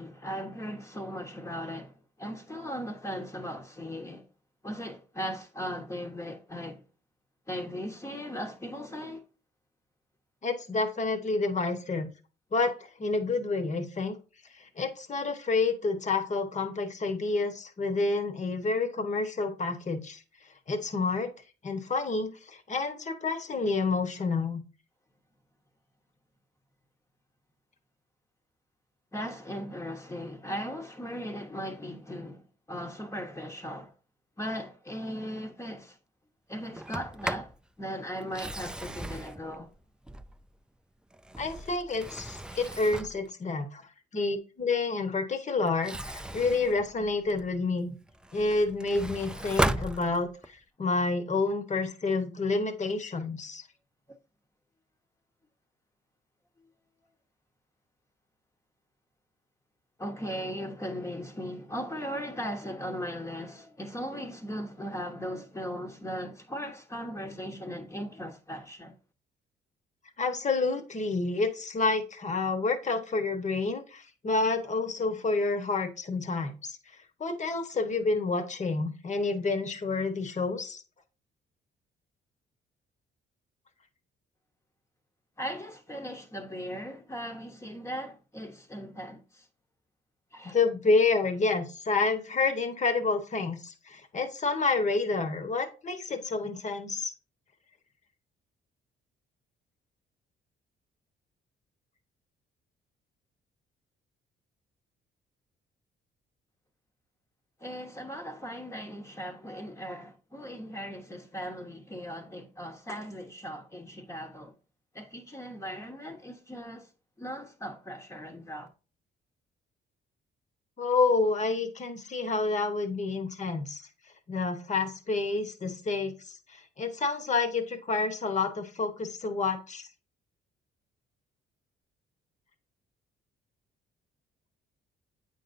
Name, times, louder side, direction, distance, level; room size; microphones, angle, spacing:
voice 1, 0.0-4.2 4.6-6.8 7.5-9.2 29.1-33.9 34.4-36.0 36.5-39.7 42.5-42.8 60.0-69.0 85.4-89.5 90.3-90.6 107.6-114.5 114.9-116.9 117.2-118.7, equal, 15° left, 1.0 m, -38 dB
voice 2, 10.4-12.1 12.5-14.2 14.5-20.2 20.7-21.3 21.6-24.6 41.4-43.8 44.1-47.9 48.3-53.7 70.2-76.8 77.2-80.8 90.5-97.1 120.8-123.8 124.3-129.9, left 3 dB, 35° left, 1.2 m, -29 dB
Sliding door, 36.8-37.6 38.2-40.6 41.1-43.3 45.7-47.6 48.1-50.6, right 1 dB, 5° right, 0.3 m, -36 dB
8.4 x 5.5 x 2.6 m
cardioid pair, 90°, 20 cm